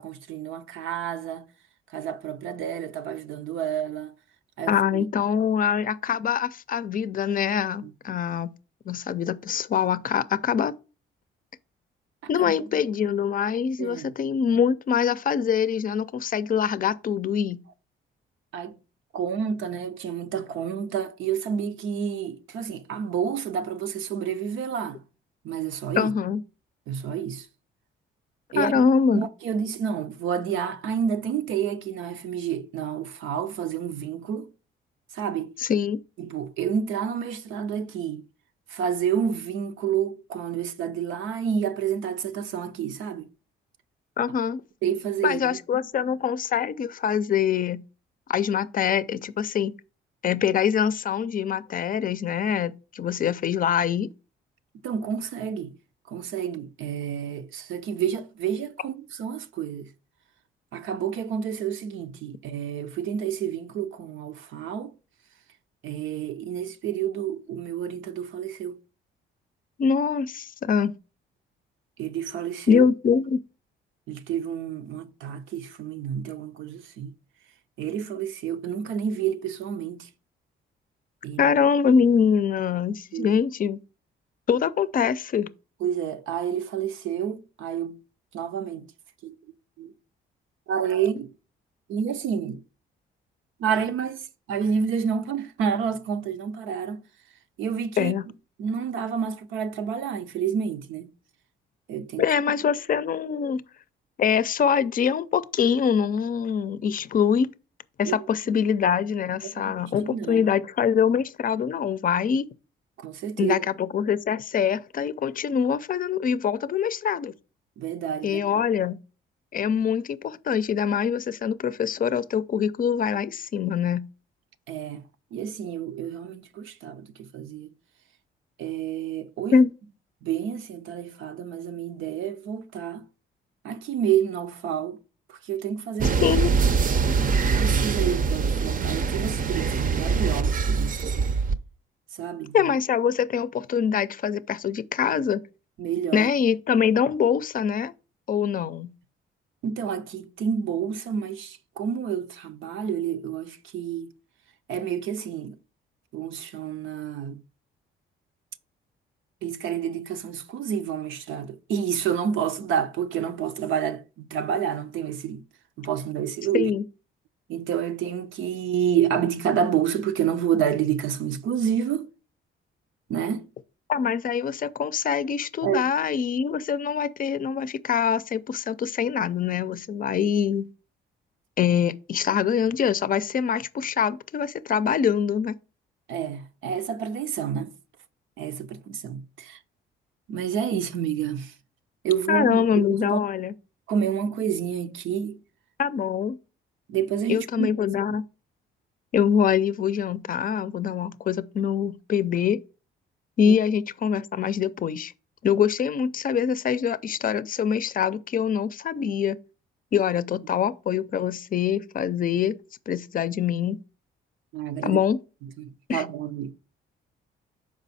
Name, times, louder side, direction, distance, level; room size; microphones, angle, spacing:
voice 1, 0.0-1.4 1.9-4.1 4.6-5.1 12.4-12.6 13.8-14.1 18.5-18.8 19.1-25.0 25.4-26.1 26.9-27.5 28.5-34.5 35.1-35.5 36.2-38.2 38.7-43.3 44.8-45.8 54.8-55.7 56.1-59.9 60.7-64.9 65.8-68.8 72.0-72.8 74.1-77.1 77.8-80.1 81.2-81.5 83.1-83.3 85.8-88.0 88.3-88.9 89.2-89.3 89.8-89.9 90.7-91.3 91.9-92.6 93.6-94.2 94.5-97.0 97.6-98.2 98.6-101.1 101.9-102.2 108.0-108.2 109.4-109.7 110.0-110.5 113.0-113.6 117.8-118.4 124.7-125.0 125.3-127.7 128.6-129.6 130.2-133.0 133.6-135.0 135.3-136.3 137.6-141.3 142.2-142.6 145.8-146.3 149.6-154.1 154.7-155.6 156.1-157.4 159.4-165.4 165.8-166.7 167.5-172.1 173.1-173.5 175.6-175.9 186.1-187.7 188.4-189.6 190.3-191.5 192.0-193.2 193.9-195.4 196.9-197.7 203.4-203.5 214.5-215.0 215.6-216.5, right 8 dB, 80° right, 0.7 m, -29 dB
voice 2, 4.7-8.5 8.9-10.7 12.3-17.6 25.9-26.4 28.5-29.3 35.6-36.0 44.2-44.6 45.2-47.8 48.3-49.7 50.2-54.1 69.8-70.9 72.7-73.4 81.4-83.8 84.5-85.5 98.0-98.3 102.2-103.6 104.2-107.5 108.0-112.5 113.4-117.3 118.2-119.0 119.5-124.1 129.5-129.7 136.2-136.5 142.5-145.4 146.1-147.9 148.3-148.9 166.5-166.8 173.9-180.7 181.6-185.5 192.3-193.5 195.8-196.4 197.3-198.2 199.1-202.6 203.4-205.1 205.4-209.4 209.9-212.6 212.9-213.8 214.8-215.2 215.9-216.0, left 7 dB, 45° left, 0.5 m, -24 dB
sound 1, 136.0-141.6, right 5 dB, 45° right, 0.6 m, -23 dB
6.2 x 4.7 x 4.1 m
cardioid pair, 90°, 20 cm